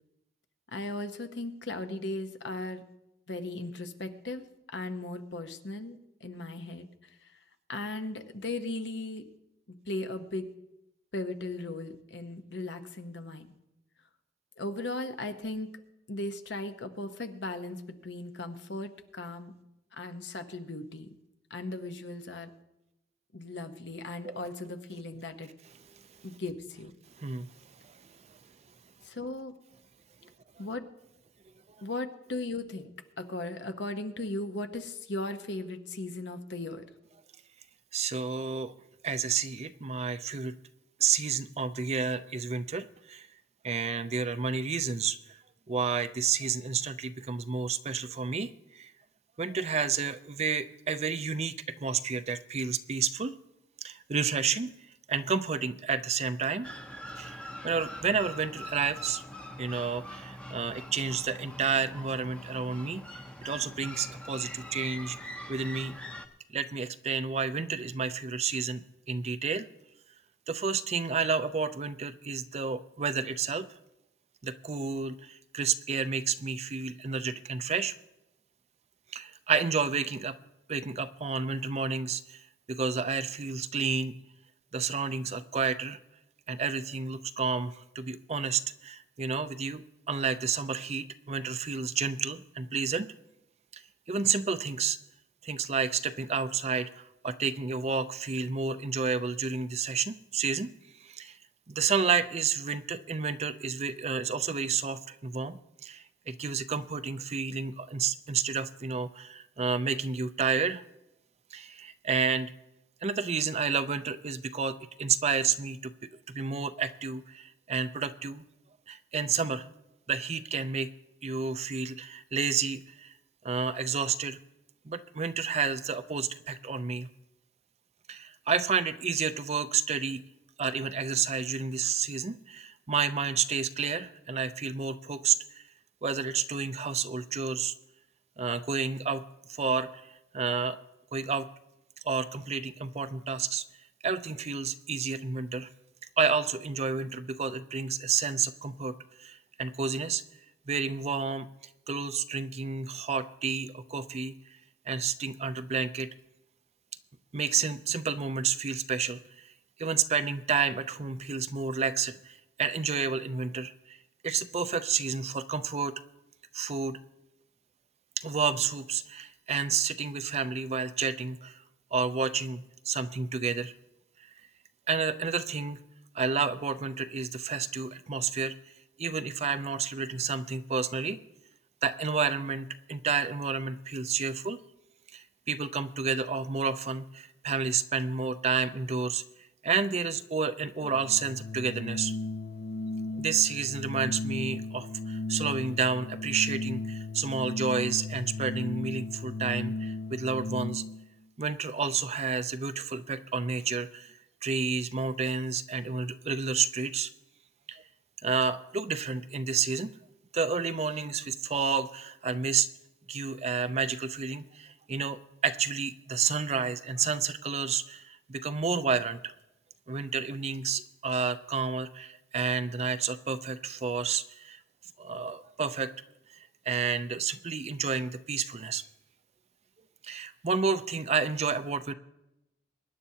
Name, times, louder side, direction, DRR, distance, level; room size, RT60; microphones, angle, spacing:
voice 1, 0.7-2.8 3.3-4.5 4.7-7.3 7.7-9.3 9.9-10.5 11.1-13.6 14.6-15.7 16.1-19.5 19.9-21.1 21.5-22.5 23.3-25.5 26.2-26.9 29.0-29.5 30.6-30.8 31.8-36.8, left 2 dB, 80° left, 8 dB, 1.0 m, -37 dB
voice 2, 37.9-38.7 39.0-40.5 41.0-43.3 43.6-45.4 45.7-48.9 49.4-53.3 53.8-54.7 55.1-56.7 57.2-59.2 59.6-66.0 66.5-69.7 70.5-73.7 74.4-77.9 79.1-80.3 80.7-82.4 82.7-84.1 84.7-86.0 86.5-93.1 93.7-93.8 94.1-95.0 95.4-100.7 101.0-101.4 101.7-110.8 111.5-112.5 113.0-118.4 118.9-119.7 120.1-120.9 121.2-123.1 123.4-124.4 124.9-127.1 128.1-130.2 130.6-135.6 136.0-137.7 138.4-139.2 139.5-140.0 140.3-140.8 141.1-141.5 142.0-143.6 144.0-145.7 146.2-150.2 150.7-151.5 151.9-154.3 154.9-156.1 157.3-159.5 159.8-164.0 164.2-166.0 166.5-167.0 168.2-171.6 171.9-173.7 174.9-175.8 176.1-178.5 179.0-181.2 181.8-184.6 185.1-189.2 189.6-192.1 193.2-200.8 201.4-207.1 207.7-207.8 208.2-209.9 210.3-212.7 213.1-219.3 219.9-224.6 225.0-225.9 226.3-228.8 230.0-231.9, right 5 dB, 35° right, 12 dB, 0.5 m, -30 dB
sound 1, 56.6-66.3, left 1 dB, 5° left, 0.7 m, -43 dB
Organ, 190.8-201.1, left 3 dB, 60° left, 0.6 m, -35 dB
23.5 x 10.5 x 2.8 m, 0.90 s
head